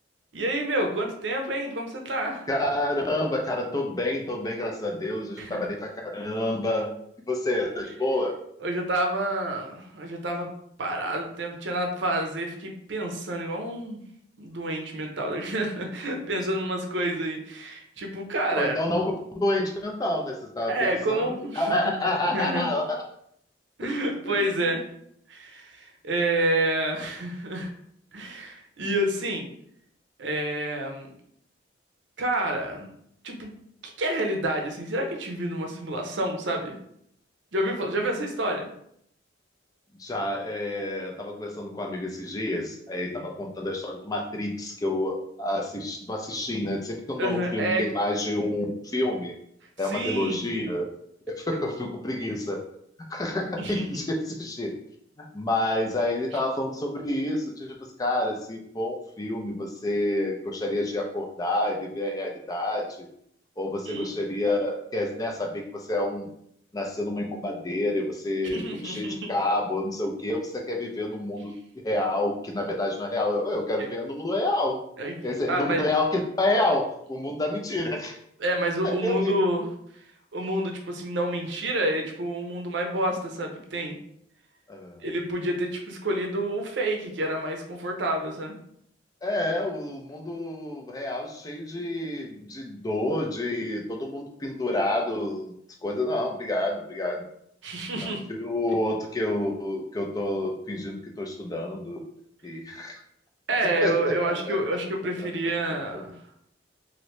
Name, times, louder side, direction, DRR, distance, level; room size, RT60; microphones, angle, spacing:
voice 1, 0.3-2.5 5.4-5.6 8.6-10.5 10.8-14.0 14.4-18.8 20.7-21.7 22.2-22.7 23.8-24.8 25.3-27.7 28.1-29.5 30.2-31.1 32.2-32.9 33.2-33.5 33.8-36.8 37.5-38.7 43.2-43.3 47.2-47.8 49.9-50.7 53.6-54.0 63.9-64.1 68.5-69.4 75.0-75.9 78.4-79.7 80.3-84.0 85.0-88.5 97.6-98.2 102.5-102.6 103.5-106.2, right 1 dB, 75° right, 2 dB, 0.6 m, -28 dB
voice 2, 2.5-6.9 7.3-8.4 18.5-23.0 23.8-23.9 24.2-24.5 40.0-49.3 49.8-50.9 51.3-52.7 53.1-54.7 55.2-63.1 63.6-66.3 66.7-71.5 71.8-74.8 75.2-78.2 78.8-79.3 84.7-85.0 89.2-95.5 95.8-97.2 97.9-102.0 102.4-103.0 103.8-104.8 105.2-105.3 105.9-106.0, left 1 dB, 20° left, 2 dB, 0.4 m, -29 dB
3.0 x 2.6 x 3.0 m, 0.70 s
head